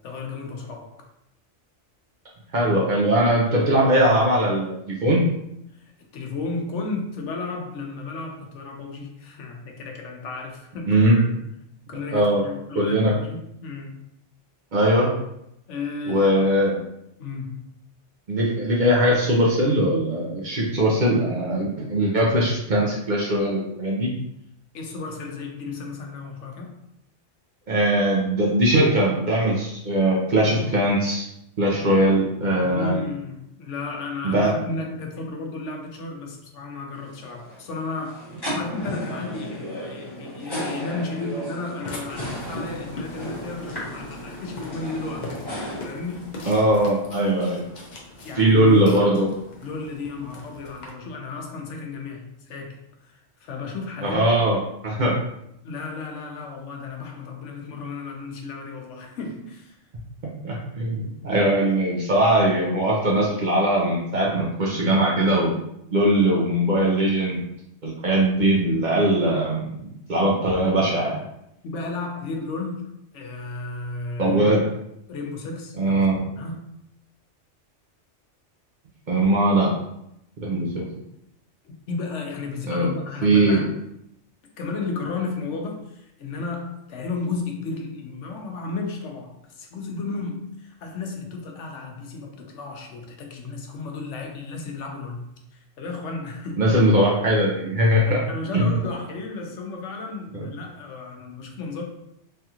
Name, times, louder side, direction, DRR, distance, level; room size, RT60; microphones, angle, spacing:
voice 1, 0.0-1.1 5.7-11.3 11.9-14.1 15.7-16.4 17.2-17.8 24.7-26.8 32.6-38.2 38.5-46.4 48.2-48.8 49.6-54.3 55.6-59.8 71.6-74.6 75.1-76.0 76.4-76.6 81.6-83.7 84.6-96.8 98.0-101.8, left 3 dB, 75° left, 2 dB, 0.9 m, -33 dB
voice 2, 2.5-4.7 5.0-5.2 10.9-11.2 12.1-12.4 12.7-13.1 14.7-15.1 16.1-16.7 18.3-24.1 27.7-31.2 31.6-33.0 34.2-34.5 46.4-47.6 48.3-49.3 54.0-54.6 54.8-55.1 60.4-65.5 65.9-67.4 67.8-69.6 70.1-71.2 74.2-74.6 75.8-76.2 79.1-79.7 80.4-80.8 82.7-82.9 83.2-83.6 96.6-98.2 98.5-98.7 100.3-100.5, right 1 dB, 50° right, -4 dB, 0.7 m, -20 dB
sound 1, 36.9-45.8, equal, 20° left, 0.9 m, -34 dB
Burping eructation, 41.8-50.9, left 2 dB, 50° left, 0.6 m, -39 dB
3.4 x 2.4 x 2.8 m, 0.80 s
omnidirectional pair, 1.2 m